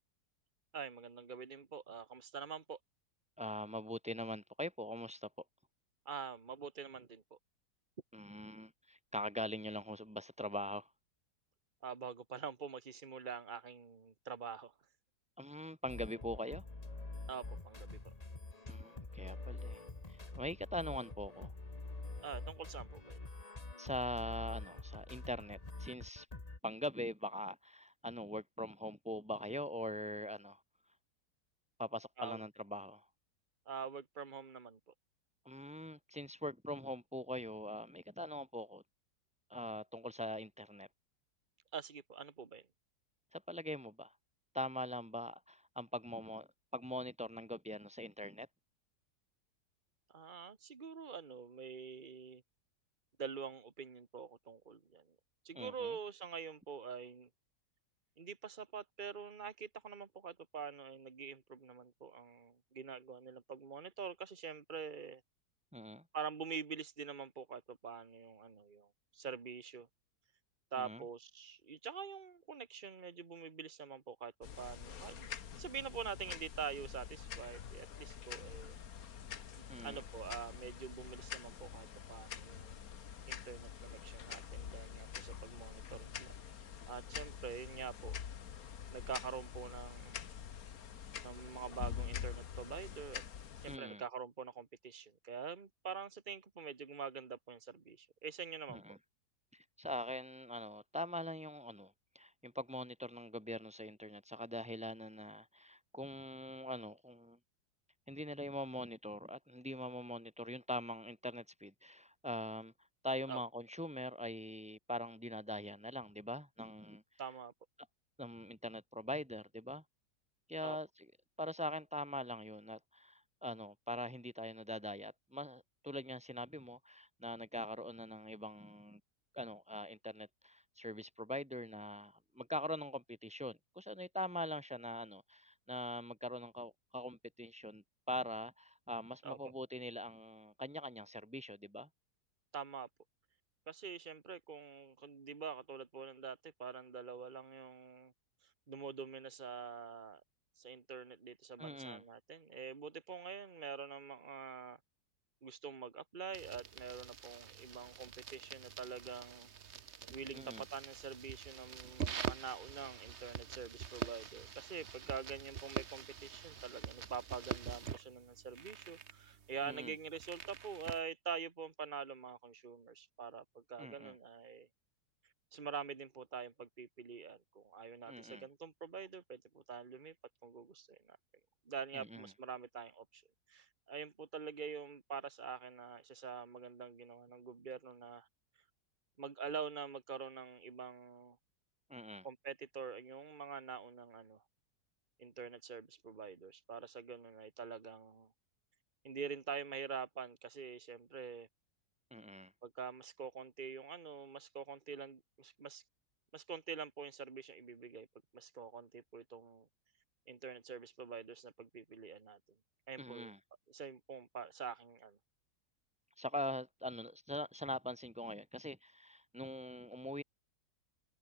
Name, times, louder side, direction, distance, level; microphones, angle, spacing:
voice 1, 0.7-2.8 6.0-7.4 11.8-14.7 17.3-18.1 22.2-23.2 32.2-32.4 33.6-34.8 41.7-42.7 50.1-52.4 53.2-55.1 55.4-57.3 58.2-65.2 66.1-68.9 69.1-69.9 70.7-75.3 75.6-78.8 79.6-82.8 83.3-86.3 86.6-88.2 88.9-90.2 91.2-93.2 93.6-99.0 113.3-113.4 117.2-117.5 120.6-120.8 139.2-139.4 142.5-142.9 143.7-148.1 148.7-150.2 150.6-154.8 155.4-159.5 160.1-174.7 175.5-180.1 180.4-181.2 181.6-183.2 183.5-188.3 189.2-191.4 192.2-194.4 195.2-198.3 199.0-201.5 202.6-205.8 206.3-208.1 208.3-209.7 210.3-212.4 212.9-213.3 213.7-215.2, right 6 dB, 30° right, 1.6 m, -46 dB
voice 2, 3.4-5.3 8.1-10.9 15.4-16.6 18.7-19.8 20.1-21.5 23.8-26.3 26.6-30.6 31.8-33.0 35.5-38.8 39.5-40.9 43.3-44.1 44.5-46.5 46.7-48.5 55.6-55.9 65.7-66.0 70.8-71.0 79.7-80.0 93.7-94.0 98.7-99.0 99.5-107.4 108.1-112.7 113.0-117.0 118.2-119.8 120.5-120.9 121.4-129.0 129.3-141.9 151.6-152.0 160.3-160.6 169.6-169.9 173.8-174.1 178.1-178.5 181.9-182.2 191.9-192.3 202.1-202.5 213.0-213.4 216.2-220.2, left 1 dB, 5° right, 5.6 m, -43 dB
sound 1, 15.9-26.6, left 3 dB, 20° left, 2.0 m, -46 dB
sound 2, 74.4-93.8, left 8 dB, 55° left, 1.6 m, -46 dB
sound 3, 156.3-171.0, right 7 dB, 45° right, 1.2 m, -46 dB
omnidirectional pair, 1.9 m